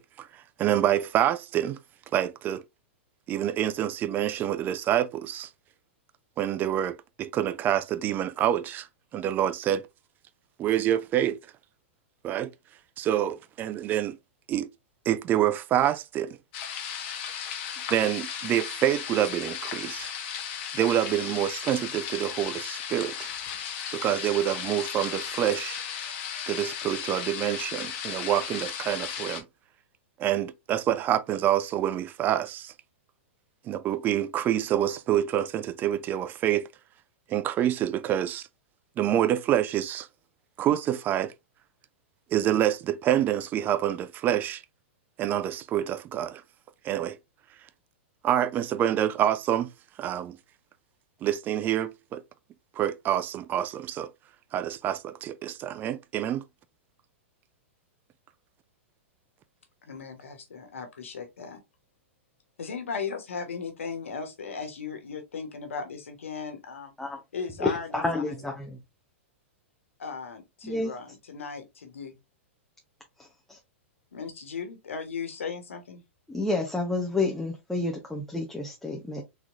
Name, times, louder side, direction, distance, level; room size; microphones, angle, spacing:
voice 1, 0.0-1.8 2.1-2.6 3.3-5.5 6.4-8.9 9.1-9.8 10.6-11.4 12.2-12.5 13.0-14.2 14.5-14.7 15.1-16.4 17.9-20.1 20.7-23.3 23.9-25.8 26.5-29.5 30.2-32.7 33.6-36.7 37.3-38.5 39.0-40.1 40.6-41.3 42.3-44.6 45.2-46.4 46.8-47.2 48.2-49.7 50.0-50.4 51.2-52.2 52.8-54.1 54.5-56.4, right 11 dB, 30° right, 0.4 m, -27 dB
sound 1, 16.5-29.4, left 8 dB, 50° left, 1.1 m, -35 dB
voice 2, 59.9-61.6 62.6-66.9 67.3-68.2 70.0-72.2 74.1-76.0, left 5 dB, 85° left, 1.2 m, -37 dB
voice 3, 67.6-68.8 70.6-70.9 73.2-73.6 76.3-79.2, left 2 dB, 5° left, 0.7 m, -30 dB
3.9 x 3.0 x 2.5 m
hypercardioid pair, 120°, 7 cm